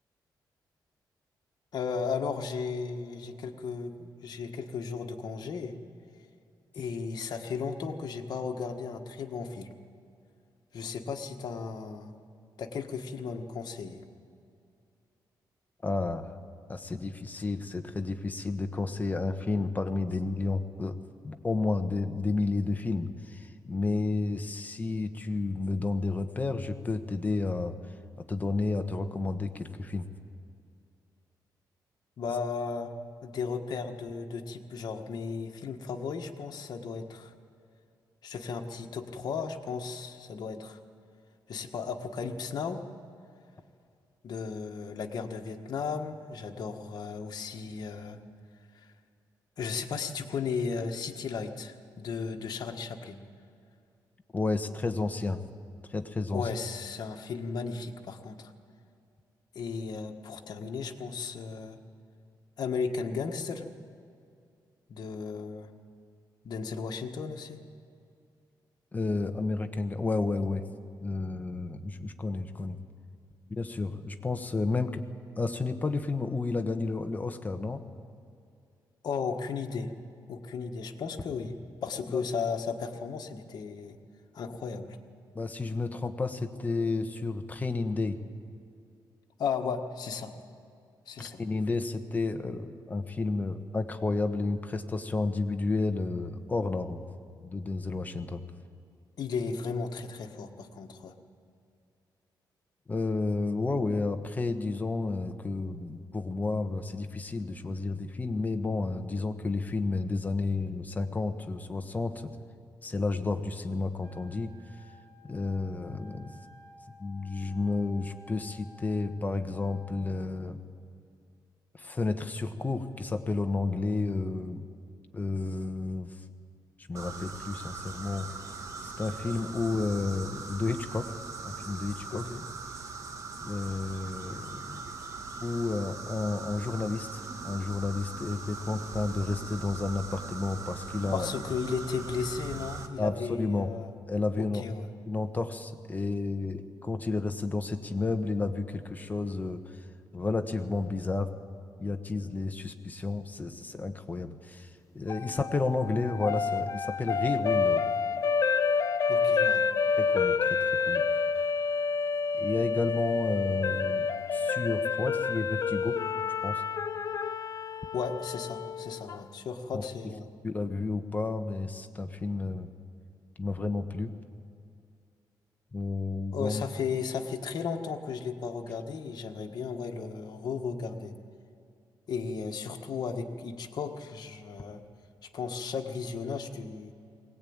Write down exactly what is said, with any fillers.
Euh, alors j'ai j'ai quelques j'ai quelques jours de congé et ça fait longtemps que j'ai pas regardé un très bon film. Je sais pas si t'as un- t'as quelques films à me conseiller. Ah, ah, c'est difficile, c'est très difficile de conseiller un film parmi des millions, euh, au moins des, des milliers de films. Mais si tu me donnes des repères, je peux t'aider à, à te donner, à te recommander quelques films. Bah des repères de, de type genre mes films favoris, je pense ça doit être. Je te fais un petit top trois, je pense ça doit être. Je sais pas, Apocalypse Now de la guerre de Vietnam. J'adore euh, aussi. euh, je sais pas si tu connais euh, City Light de de Charlie Chaplin. Ouais, c'est très ancien, très très Ouais, ancien. c'est un film magnifique par contre. Et euh, pour terminer, je pense euh, American Gangster de Denzel Washington aussi. Euh, American, Ga- ouais, ouais, ouais. Euh, je, je connais, je connais. Bien sûr, je pense euh, même que ah, ce n'est pas le film où il a gagné le, le Oscar, non? Oh, aucune idée. Aucune idée. Je pense que oui. Parce que Bah, sa, sa performance, elle était incroyable. bah, si je me trompe pas, c'était sur Training Day. Ah ouais, c'est ça. C'est ça. Training Day, c'était euh, un film incroyable et une prestation individuelle euh, hors norme de Denzel Washington. Il est vraiment très très fort par contre. Ouais. Euh, ouais, ouais, après, disons euh, que pour moi, bah, c'est difficile de choisir des films, mais bon, euh, disons que les films des années cinquante, soixante, c'est l'âge d'or du cinéma quand on dit. Euh, je me, je peux citer par exemple euh, Fenêtre sur cour, qui s'appelle en anglais, euh, euh, je me rappelle plus sincèrement. C'est un film où, euh, de Hitchcock, un film de Hitchcock, euh, où euh, un, un journaliste, un journaliste était contraint de rester dans un appartement parce qu'il a Parce qu'il était blessé, non? Il avait... absolument, elle euh, avait une, Ok, ouais. une entorse et quand il est resté dans cet immeuble, il a vu quelque chose euh, relativement bizarre. Il attise les suspicions, c'est c'est- c'est incroyable. Euh, Il s'appelle en anglais, voilà, ça- il s'appelle Rear Window, Ok, ouais. très connu, très très connu. Il y a également euh, sur Froid, il y a Vertigo, je pense. Ouais, c'est ça, c'est ça. Ouais. Sur Je Fraud, pense pas c'est... si tu l'as vu ou pas, mais c'est un film euh, qui m'a vraiment plu. Euh, Ouais, ça donc, fait, ça fait très longtemps que je l'ai pas regardé et j'aimerais bien ouais, le re-regarder. Et euh, surtout avec Hitchcock, je, je pense chaque visionnage, tu,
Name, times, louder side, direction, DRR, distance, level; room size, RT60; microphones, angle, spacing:
voice 1, 1.7-5.8 6.7-9.7 10.7-12.2 12.6-14.0 32.2-32.9 33.2-37.3 38.2-40.8 41.5-42.8 44.2-48.2 48.7-48.9 49.6-53.2 56.3-58.5 59.5-61.8 62.6-63.7 64.9-65.7 66.4-67.6 79.0-79.9 80.3-81.5 81.8-84.0 84.3-85.0 89.4-90.3 91.1-91.4 99.2-101.2 132.1-132.5 141.1-143.9 144.4-144.9 159.1-159.7 167.9-170.3 176.3-181.2 182.1-184.8 185.3-186.9, left 5 dB, 60° left, 3 dB, 1.6 m, -35 dB
voice 2, 15.8-16.3 16.7-21.0 21.2-27.8 28.2-30.1 54.3-55.4 55.9-56.5 68.9-70.6 71.0-72.8 73.5-75.0 75.4-77.8 82.1-82.2 85.3-88.2 91.2-97.0 97.4-98.4 102.9-112.4 112.8-114.5 115.2-116.4 117.0-120.6 121.7-124.6 125.1-126.2 126.9-128.3 128.8-131.1 131.4-132.2 133.4-134.9 135.4-141.3 143.0-143.7 144.1-144.6 145.0-149.8 150.1-151.3 151.8-157.8 160.0-161.2 162.3-166.0 166.4-166.6 169.7-169.8 170.4-172.7 173.4-174.1 175.7-176.6, left 3 dB, 20° left, 7 dB, 1.2 m, -31 dB
Wind instrument woodwind instrument, 114.0-120.1, left 1 dB, 10° right, 3.4 m, -54 dB
sound 1, 126.9-142.9, right 4 dB, 40° right, 1.7 m, -41 dB
sound 2, 155.1-169.2, left 5 dB, 45° left, 0.5 m, -29 dB
21.0 x 18.0 x 8.8 m, 2.5 s
cardioid pair, 130°, 8 cm